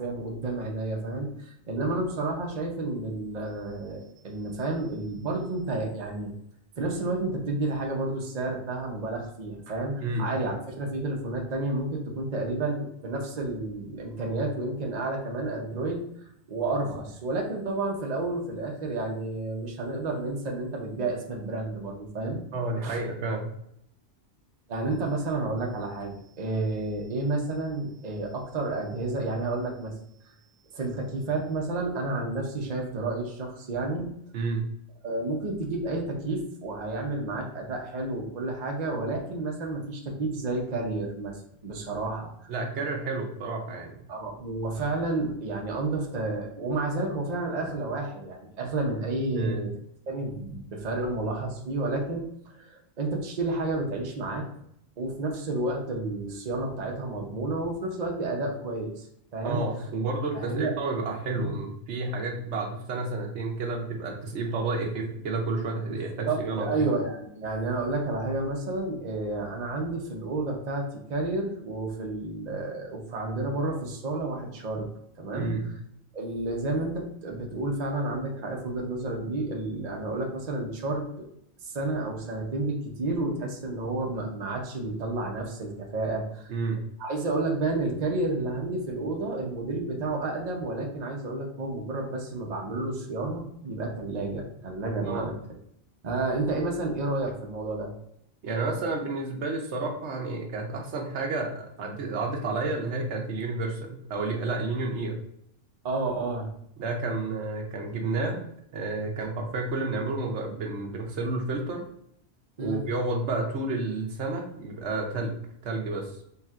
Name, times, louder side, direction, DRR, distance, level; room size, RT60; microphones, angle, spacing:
voice 1, 0.0-6.3 6.8-16.0 16.5-22.4 22.8-23.0 24.7-29.9 30.7-34.1 35.0-41.4 41.6-42.5 44.1-49.7 50.1-52.3 52.5-54.4 55.0-59.1 59.3-59.6 60.3-60.7 61.4-61.5 66.3-70.8 71.1-74.9 75.2-75.5 76.1-81.3 81.6-86.5 87.0-95.4 96.0-97.9 105.8-106.5 112.6-112.8, right 2 dB, 40° right, 0 dB, 0.8 m, -31 dB
voice 2, 10.0-10.3 22.5-23.5 34.3-34.6 42.5-44.0 49.4-49.6 59.4-66.9 75.3-75.7 86.5-86.8 95.0-95.3 98.4-105.1 106.8-108.5 108.7-111.8 112.6-115.4 115.6-116.1, right 3 dB, 80° right, 2 dB, 1.0 m, -30 dB
4.3 x 3.3 x 2.4 m, 0.73 s
omnidirectional pair, 1.1 m